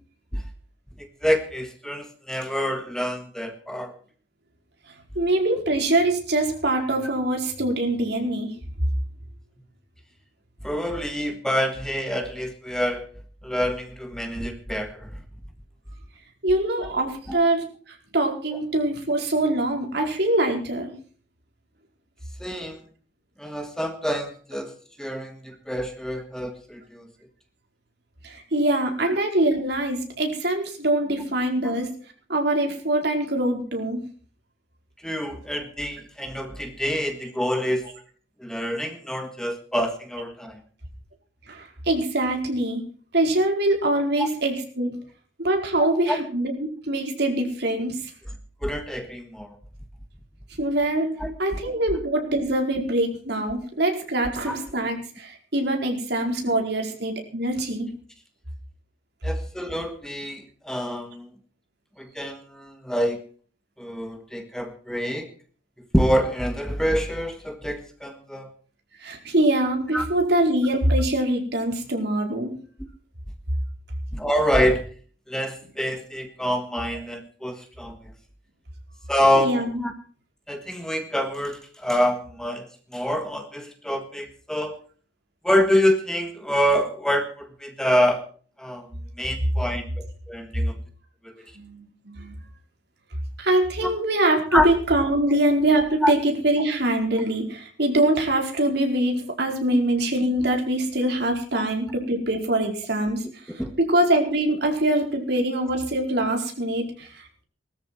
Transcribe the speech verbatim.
Exactly, students never learn that part. Maybe pressure is just part of our student D N A. Probably, but hey, at least we are learning to manage it better. You know, after talking to you for so long, I feel lighter. Same, uh, sometimes just sharing the pressure helps reduce it. Yeah, and I realized exams don't define us, our effort and growth do. True, at the end of the day, the goal is learning, not just passing our time. Exactly. Pressure will always exist, but how we handle it makes the difference. Couldn't agree more. Well, I think we both deserve a break now. Let's grab some snacks. Even exams warriors need energy. Absolutely. Um, we can like uh, take a break before another pressure subjects comes up. Yeah, before the real pressure returns tomorrow. All right, let's face the calm minds and push topics. Yeah, So I think we covered uh, much more on this topic. So what do you think? Uh, what would be the um, main point of the ending of this conversation? I think we have to be calmly and we have to take it very handily. We don't have to be wait for us men- mentioning that we still have time to prepare for exams because every if we are preparing ourselves last minute,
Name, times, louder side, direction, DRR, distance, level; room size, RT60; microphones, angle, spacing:
voice 1, 1.0-4.0 10.6-13.1 13.4-15.1 16.8-16.9 17.3-17.4 20.0-20.1 22.4-22.8 23.4-24.7 25.0-27.1 31.6-31.7 35.0-37.9 38.4-40.6 44.2-44.3 46.1-46.2 48.6-49.6 51.2-51.3 54.4-54.5 59.2-61.3 62.0-63.2 63.8-65.3 65.9-68.5 69.9-70.0 74.1-74.9 75.3-78.1 79.1-79.9 80.5-84.8 85.4-88.3 88.6-88.9 89.2-90.7 91.2-91.3 93.8-93.9 94.5-94.7 95.3-95.4 96.0-96.1 103.6-103.7, equal, 5° left, 6 dB, 1.6 m, -26 dB
voice 2, 5.1-8.5 16.4-20.9 28.2-31.9 32.3-34.0 41.5-42.8 43.1-45.0 45.4-48.1 50.6-51.1 51.4-57.9 69.0-72.6 79.4-79.8 91.5-92.4 93.4-107.4, right 1 dB, 60° right, 2 dB, 4.7 m, -24 dB
20.0 x 13.5 x 4.6 m, 0.43 s
head